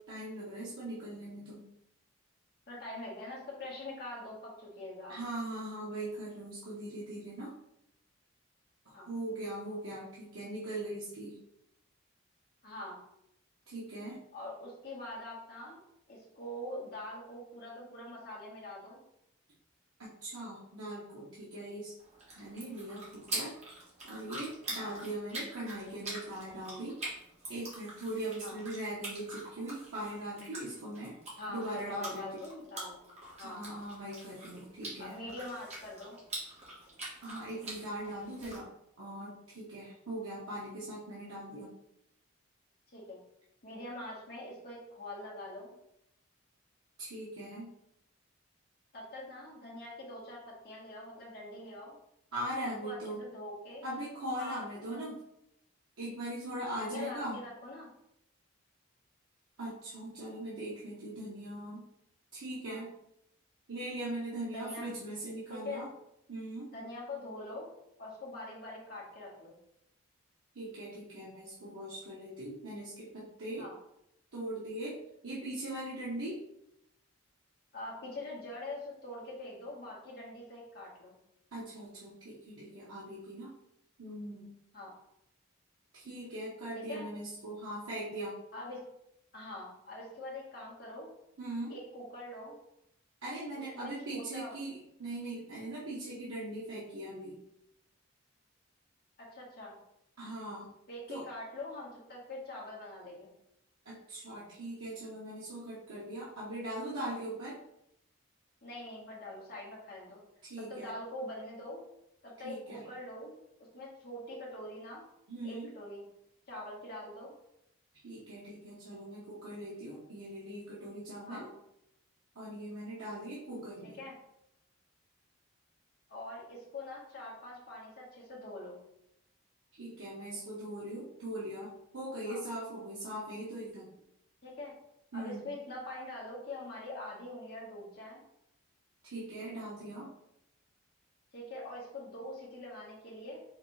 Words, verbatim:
Time लग रहा है इसको निकलने में तो। थोड़ा टाइम लग गया ना, इसका प्रेशर निकाल दो, पक चुकी है दाल। हाँ हाँ हाँ, वही कर रहे हो उसको धीरे धीरे ना। हाँ। हो गया हो गया, ठीक है, निकल गई इसकी। हाँ। ठीक है। और उसके बाद आप ना इसको, दाल को पूरा का पूरा मसाले में डाल दो। अच्छा, दाल को, ठीक है, इस मैंने लिया, ठीक है। और ये डाल दिया मैंने कढ़ाई के अंदर, पानी डाल दी। एक मिनट, थोड़ी अब इसमें भी रह गई चिपकी हुई, पानी डाल के इसको मैं दोबारा डाल देती हूँ। हाँ हाँ हाँ, वही कर रही हूँ, ठीक है। मीडियम आंच कर दो। हाँ, एक मिनट, दाल डाल दूँ जरा। और ठीक है, हो गया, पानी के साथ मैंने डाल दिया। ठीक है, मीडियम आंच में इसको एक खौल लगा लो। ठीक है। तब तक ना धनिया की दो चार पत्तियां ले आओ, मतलब डंडी ले आओ। आ रहा है अभी तो, धो के अभी खौल आने दो ना, एक बार थोड़ा आ जाएगा। रखो ना। अच्छा चलो, मैं देख लेती हूँ धनिया। ठीक है, ले लिया मैंने धनिया, फ्रिज में से निकाला। हम्म, धनिया को धो लो और उसको बारीक बारीक काट के रख लो। ठीक है ठीक है, मैं इसको वॉश कर लेती हूँ। मैंने इसके पत्ते हाँ। तोड़ दिए। ये पीछे वाली डंडी, आ, पीछे जो जड़ है उसको तोड़ के फेंक दो, बाकी डंडी से काट लो। अच्छा अच्छा, ठीक है ठीक है, आगे की ना। हम्म, हाँ ठीक है, कर दिया मैंने इसको। हाँ, फेंक दिया। अब इस हाँ, अब इसके बाद एक काम करो, एक कुकर लो। अरे मैंने अभी पीछे की, नहीं नहीं, मैंने ना पीछे की डंडी फेंकी है अभी। अच्छा अच्छा, हाँ, फेंक के तो काट लो, हम जब तक फिर चावल बना देंगे। अच्छा ठीक है, चलो मैंने इसको कट कर दिया। अब ये डाल दो दाल के ऊपर? नहीं नहीं, मत डालो, साइड में कर दो, तब तक दाल को उबलने दो। तब तक एक कुकर लो, उसमें छोटी कटोरी ना, एक कटोरी चावल की डाल दो। ठीक है ठीक है, चलो मैं कुकर लेती हूँ। ये ले ली कटोरी चावल। हाँ। और ये मैंने डाल दिए कुकर में। ठीक है, और इसको ना चार पांच पानी से अच्छे से धो लो। ठीक है, मैं इसको धो रही हूँ। धो लिया, हो गई, हाँ। साफ हो गई, साफ है तो एकदम। ठीक है, अब इसमें इतना पानी डालो कि हमारी आधी उंगलियां डूब जाए। ठीक है, डाल दिया। ठीक है, और इसको दो सीटी लगाने के लिए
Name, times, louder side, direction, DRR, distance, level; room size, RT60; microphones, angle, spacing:
voice 1, 0.1-1.7 5.1-7.5 8.8-11.4 13.7-14.2 20.0-21.9 22.4-23.5 24.0-27.0 27.5-31.1 31.5-32.3 33.4-35.2 37.2-38.7 39.0-41.7 47.0-47.7 52.3-53.2 53.8-55.2 56.0-57.4 59.6-61.8 62.3-62.9 63.7-65.9 66.3-66.7 70.5-73.6 74.3-76.4 81.5-83.5 84.0-84.5 85.9-88.4 91.4-91.8 93.2-97.4 100.2-100.7 101.1-101.2 103.8-107.6 110.4-110.9 112.4-112.8 115.3-115.7 118.0-121.5 122.3-124.0 129.8-133.9 135.1-135.5 139.0-140.1, right 1 dB, 80° right, -6 dB, 1.0 m, -40 dB
voice 2, 2.7-5.2 8.9-9.1 12.6-13.0 14.3-15.8 16.1-19.0 24.8-24.9 28.4-28.6 31.4-33.0 33.4-33.7 35.0-36.2 42.9-43.2 43.6-45.7 48.9-52.0 52.8-53.8 54.4-55.0 56.8-57.9 62.6-62.8 64.5-64.9 65.5-65.9 66.7-67.7 68.0-69.6 73.6-73.7 77.7-81.1 84.7-84.9 86.7-87.1 88.5-88.8 89.3-91.1 91.7-92.6 93.5-94.6 99.2-99.8 100.9-103.3 108.6-110.2 110.6-111.8 112.2-113.4 113.7-115.0 115.4-116.0 116.5-117.3 121.2-121.5 123.8-124.2 126.1-128.8 132.2-132.4 134.4-134.7 135.1-138.2 141.3-143.4, left 1 dB, 45° left, -4 dB, 1.4 m, -44 dB
sound 1, 22.0-38.6, right 2 dB, 30° right, 1.4 m, -45 dB
5.0 x 3.2 x 3.2 m, 0.79 s
head